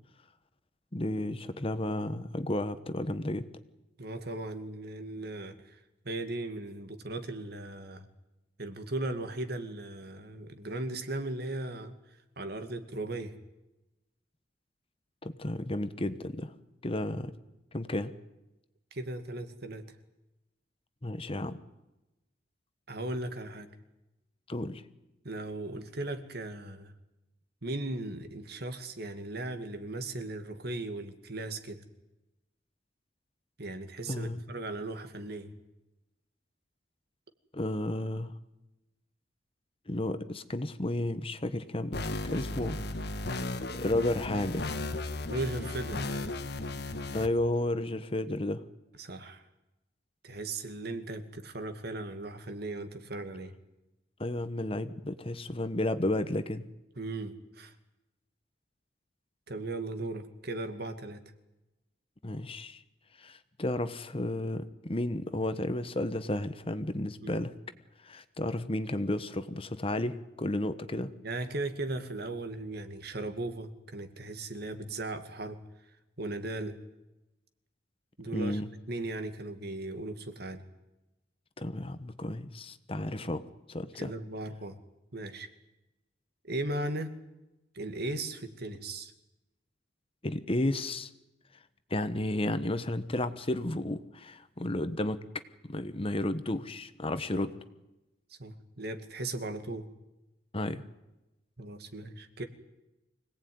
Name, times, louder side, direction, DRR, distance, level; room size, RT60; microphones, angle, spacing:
voice 1, 0.9-3.4 15.2-16.5 16.8-17.3 17.7-18.1 21.0-21.6 24.5-24.8 34.1-34.4 37.5-38.3 39.9-42.0 42.2-42.9 43.8-44.7 47.1-48.6 54.2-56.7 62.2-62.8 63.2-67.5 68.0-71.1 78.3-78.7 81.6-83.4 83.7-84.1 90.2-91.1 91.9-95.2 95.7-97.5 100.5-100.8, left 1 dB, 30° left, 11 dB, 1.1 m, -32 dB
voice 2, 4.0-5.8 6.0-8.0 8.6-12.0 12.4-13.3 18.9-19.9 22.9-23.7 25.2-26.9 27.6-31.8 33.6-35.5 45.3-46.4 49.0-49.4 50.2-53.5 57.0-57.7 59.5-61.2 67.2-67.4 71.2-75.6 76.2-76.7 78.2-78.6 78.9-80.6 83.2-83.4 84.0-84.8 85.1-85.5 86.4-87.1 87.7-89.1 97.3-97.4 98.3-99.9 101.6-102.4, right 2 dB, 55° right, 8 dB, 2.2 m, -37 dB
sound 1, 41.9-47.3, left 2 dB, 60° left, 1.5 m, -35 dB
25.5 x 18.0 x 9.5 m, 0.99 s
head